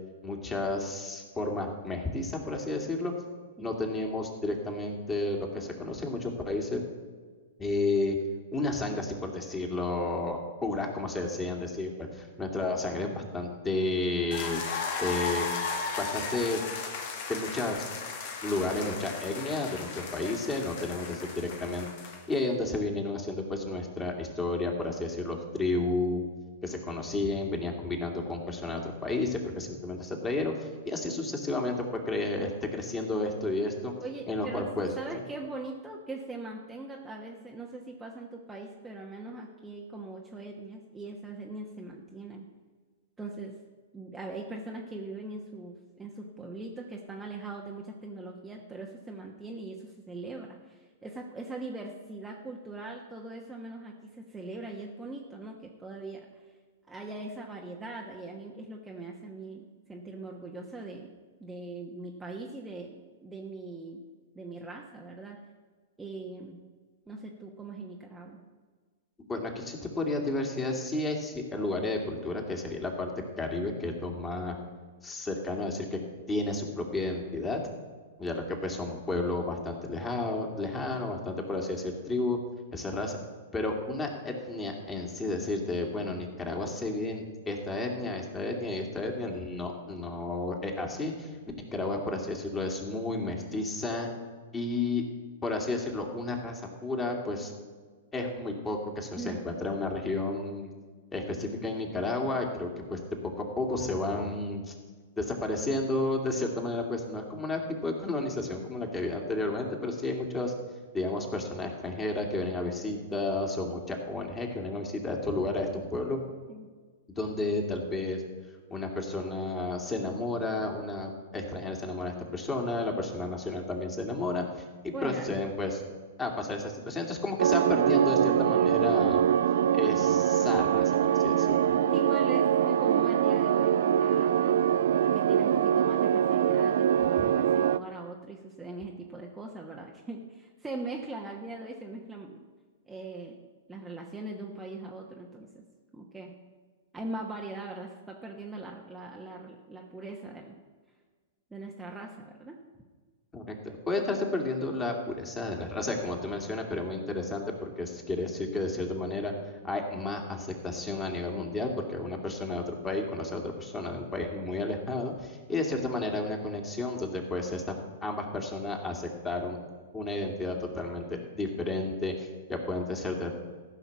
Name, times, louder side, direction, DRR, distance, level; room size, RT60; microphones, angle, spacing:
voice 1, 0.2-3.1 3.6-6.8 7.6-8.2 8.5-14.6 15.0-15.5 16.0-16.6 17.3-17.8 18.4-21.9 22.3-26.3 26.6-33.9 34.3-34.9 69.3-73.1 73.4-74.5 75.0-76.0 76.3-77.6 78.2-82.4 82.7-83.2 83.5-91.3 91.7-94.1 94.5-95.0 95.4-97.5 98.1-100.7 101.1-103.0 103.4-104.7 105.2-110.5 110.9-116.2 117.2-118.2 118.7-124.5 124.8-125.8 126.2-129.2 129.7-131.8 153.3-167.7 168.0-169.6 169.9-173.3, left 2 dB, 15° left, 2 dB, 2.4 m, -32 dB
sound 1, 14.3-22.4, left 5 dB, 55° left, 1.9 m, -36 dB
voice 2, 34.0-34.7 35.0-42.5 43.2-43.5 43.9-56.4 56.9-61.1 61.4-64.0 64.3-65.4 66.0-66.6 67.1-68.4 99.1-99.4 100.0-100.2 116.5-116.7 124.9-125.3 131.9-142.4 142.9-143.3 143.7-145.6 145.9-146.3 146.9-150.5 151.5-152.5, right 2 dB, 10° right, -1 dB, 1.2 m, -41 dB
sound 2, 127.4-137.8, right 9 dB, 65° right, 0.3 m, -24 dB
15.0 x 5.9 x 7.1 m, 1.5 s
hypercardioid pair, 110°, 0 cm